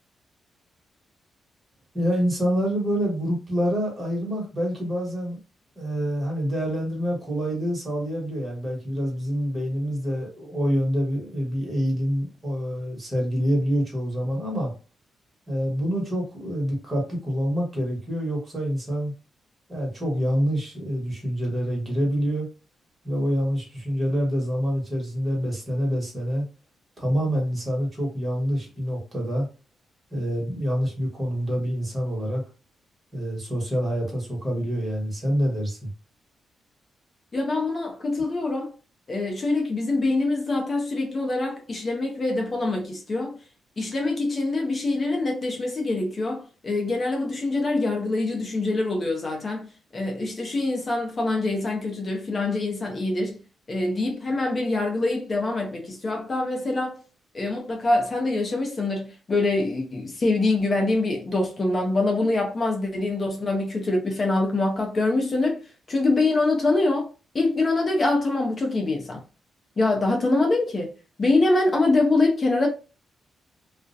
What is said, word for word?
Ya insanları böyle gruplara ayırmak belki bazen e, hani değerlendirme kolaylığı sağlayabiliyor. Yani belki biraz bizim beynimiz de o yönde bir, bir eğilim e, sergileyebiliyor çoğu zaman ama e, bunu çok e, dikkatli kullanmak gerekiyor. Yoksa insan yani çok yanlış e, düşüncelere girebiliyor ve o yanlış düşünceler de zaman içerisinde beslene beslene tamamen insanı çok yanlış bir noktada, e, yanlış bir konumda bir insan olarak e, sosyal hayata sokabiliyor yani. Sen ne dersin? Ya ben buna katılıyorum. Ee, şöyle ki bizim beynimiz zaten sürekli olarak işlemek ve depolamak istiyor. İşlemek için de bir şeylerin netleşmesi gerekiyor. Ee, genelde bu düşünceler yargılayıcı düşünceler oluyor zaten. Ee, işte şu insan falanca insan kötüdür, filanca insan iyidir e, deyip hemen bir yargılayıp devam etmek istiyor. Hatta mesela e, mutlaka sen de yaşamışsındır böyle e, sevdiğin, güvendiğin bir dostundan, bana bunu yapmaz dediğin dostundan bir kötülük, bir fenalık muhakkak görmüşsündür. Çünkü beyin onu tanıyor. İlk gün ona diyor ki, aa, tamam bu çok iyi bir insan. Ya daha tanımadın ki. Beyin hemen ama depolayıp kenara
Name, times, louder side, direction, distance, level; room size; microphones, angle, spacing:
voice 1, 1.9-5.4 5.8-14.7 15.5-19.1 19.7-22.5 23.0-26.4 27.0-29.5 30.1-32.4 33.1-35.9, equal, 25° right, 1.2 m, -26 dB
voice 2, 37.3-38.7 39.1-43.4 43.8-53.4 53.7-57.0 57.3-69.2 69.8-70.9 71.2-72.7, left 2 dB, 35° left, 0.5 m, -24 dB
2.3 x 2.1 x 2.5 m
cardioid pair, 100°, 0 cm